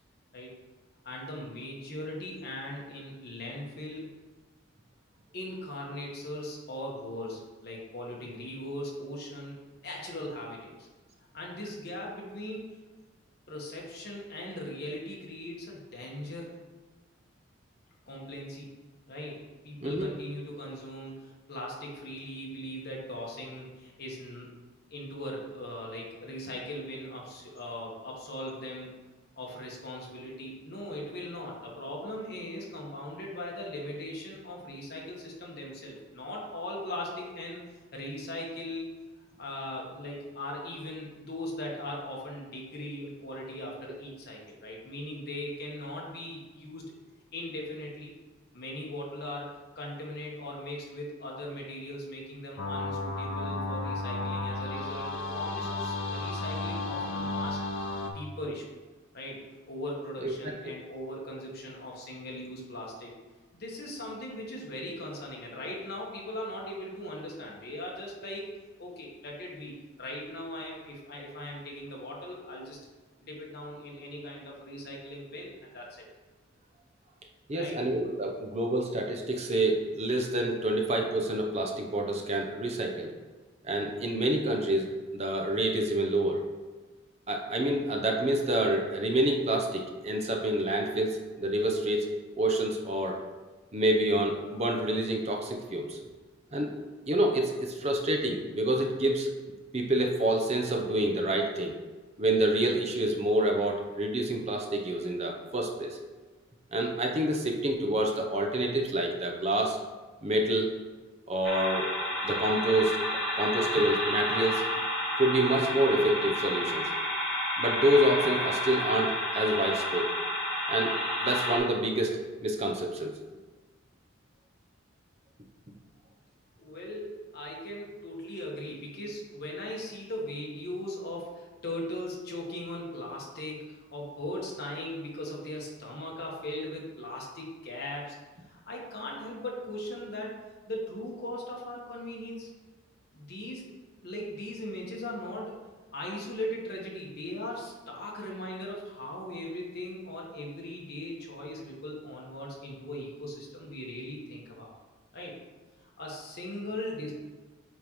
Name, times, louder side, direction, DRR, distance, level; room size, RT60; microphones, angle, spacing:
voice 1, 1.0-4.1 5.3-10.9 11.3-12.7 13.5-16.5 18.1-18.7 19.1-24.5 24.9-28.9 29.4-37.6 37.9-38.9 39.4-46.9 47.3-48.1 48.5-57.6 58.0-58.7 59.1-59.4 59.7-63.1 63.5-68.5 68.8-72.8 73.2-76.1 77.5-77.8 126.6-138.2 138.5-140.3 140.7-142.5 143.1-143.7 144.0-145.6 145.9-154.7 155.1-155.4 155.8-157.1, left 1 dB, 55° left, -2 dB, 1.3 m, -39 dB
sound 1, 52.6-58.1, left 2 dB, 80° left, 0.7 m, -33 dB
voice 2, 60.2-60.5 77.5-83.1 83.6-84.9 85.1-86.4 87.3-92.1 92.3-93.2 93.7-96.0 96.5-99.3 99.7-101.7 102.2-106.0 106.7-109.8 110.2-110.7 111.3-111.9 112.2-113.0 113.4-114.7 115.2-116.9 117.6-120.1 120.7-120.9 121.2-123.1, right 1 dB, 35° right, 2 dB, 0.7 m, -28 dB
sound 2, 111.4-121.6, left 1 dB, 5° left, 1.6 m, -31 dB
8.4 x 3.7 x 3.1 m, 1.3 s
head